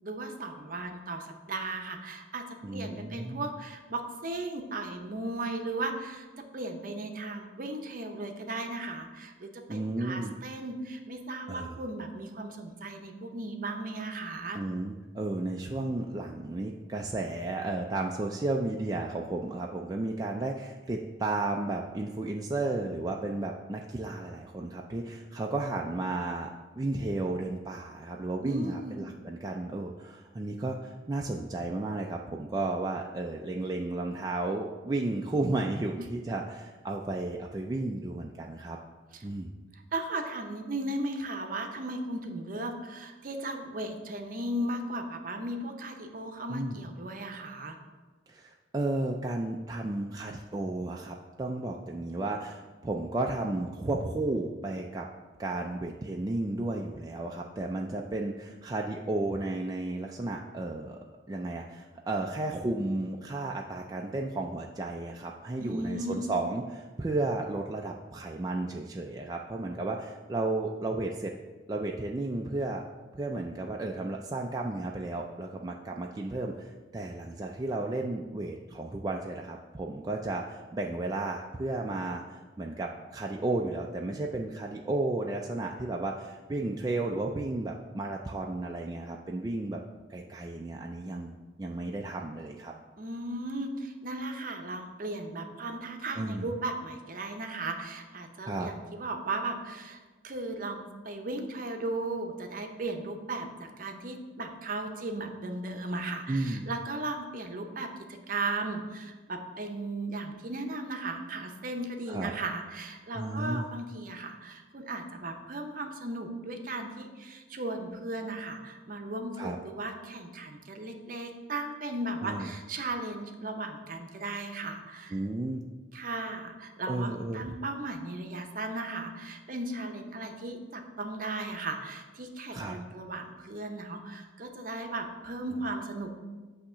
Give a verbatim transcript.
หรือว่า สอง วันต่อสัปดาห์ค่ะ อาจจะอืเปลี่ยนไปเป็นพวกม บ็อกซิง ต่อยมวย หรือว่าจะเปลี่ยนไปในทางวิ่ง Trail เลยก็ได้นะคะ หรือจะอเืป็น คลาส เม ต้น ไม่ทราบว่าคุณเออ แบบมีความสนใจในพวกนี้บ้างไหมอะคะ? อืม เออ ในช่วงหลังนี้กระแส เอ่อ ตาม Social Media ของผมอะครับผม ก็มีการได้ติดตามแบบ Influencer หรือว่าเป็นแบบนักกีฬาหลาย ๆ คนครับ ที่เขาก็หันมาวิ่ง Trail เดินป่าอะครับ หรือว่าอวืิ่งอะครับเป็นหลักม เหมือนกัน เออ อันนี้ก็น่าสนใจมาก ๆ เลยครับ ผมก็ว่า เอ่อ เล็ง ๆ รองเท้าวิ่งคู่ใหม่ อยู่ ที่จะเอาไป เอาไปวิ่งดูเหมือนกันครับ อืม แล้วขอถามนิดหนึ่งได้ไหมคะว่าทำไมคุณถึงเลือกที่จะเวตเทรนนิงมากกว่าแบบว่ามีพวกคาร์ดีโอเข้าอืม มาเกี่ยวด้วยอะคะ? เอ่อ การทำคาร์ดีโออะครับ ต้องบอกอย่างงี้ว่า ผมก็ทำควบคู่ไปกับการเวตเทรนนิงด้วยอยู่แล้วอะครับ แต่มันจะเป็นคาร์ดีโอใน ในลักษณะ เอ่อ ยังไงอะ เอ่อ แค่คุมค่าอัตราการเต้นของหัวใจอะครับ ให้อือยู่ในโซน สอง ม เพื่อลดระดับไขมันเฉย ๆ อะครับ เพราะเหมือนกับว่าเรา เราเวตเสร็จ เราเวตเทรนนิงเพื่อ เพื่อเหมือนกับว่า เอ่อ ทำ ร สร้างกล้ามเนื้อไปแล้ว เรากลับมา กลับมากินเพิ่ม แต่หลังจากที่เราเล่นเวตของทุกวันเสร็จอะครับ ผมก็จะแบ่งเวลาเพื่อมาเหมือนกับคาร์ดีโออยู่แล้ว แต่ไม่ใช่เป็นคาร์ดีโอในลักษณะที่แบบว่าวิ่ง Trail หรือว่าวิ่งแบบมาราธอน อะไรเงี้ยครับ เป็นวิ่งแบบไกล ๆ อย่างเงี้ย อันนี้ยัง ยังไม่ได้ทำเลยครับ อืม นั่นแหละค่ะ ลองเปลี่ยนแบบความท้าทายในรูปอืม แบบใหม่ก็ได้นะคะ อาจจะครอย่างทับ ี่บอกว่าแบบ คือลองไปวิ่ง Trail ดู จะได้เปลี่ยนรูปแบบจากการที่แบบเข้ายิมแบบเดิม ๆ อะค่ะ อืม แล้วก็ลองเปลี่ยนรูปแบบกิจกรรม แบบเป็นอย่างที่แนะนำน่ะค่ะ คลาส เต้นก็ดีนครับ ะคะ แล้อวก็บา งทีอะค่ะ คุณอาจจะแบบเพิ่มความสนุกด้วยการที่ชวนเพื่อนน่ะค่ะมาร่วมฟคึรก ับ หรือว่าแข่งขันกันเล็ก ๆ ตั้งเป็นแบบว่า เออ challenge ระหว่างกันก็ได้ค่ะ อืม ค่ะ แลเ้อวก็ตั้งอ ๆ เป้าหมายในระยะสั้นนะคะ เป็น challenge อะไรที่จับต้องได้อะค่ะ ที่แข่งครกัันบ ระหว่างเพื่อนเนาะ ก็จะได้แบบเพิ่มความสนุก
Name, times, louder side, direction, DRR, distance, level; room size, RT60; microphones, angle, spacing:
voice 1, 0.0-14.6 28.4-29.1 39.1-39.2 39.7-47.8 65.6-66.3 93.0-100.0 100.2-125.1 125.9-136.1, right 2 dB, 50° right, 5 dB, 0.7 m, -36 dB
voice 2, 2.6-3.5 9.7-10.3 11.5-11.8 14.5-26.5 26.8-38.8 39.2-39.5 46.5-46.8 48.3-55.1 55.4-61.0 61.3-71.3 71.7-72.8 73.1-89.8 90.1-92.7 96.2-96.5 98.4-98.7 106.3-106.7 112.1-112.3 113.1-113.7 119.4-119.6 122.2-122.5 125.1-125.6 126.9-127.5 132.5-132.7, right 2 dB, 20° right, 0 dB, 0.3 m, -33 dB
8.4 x 2.9 x 5.5 m, 1.3 s
head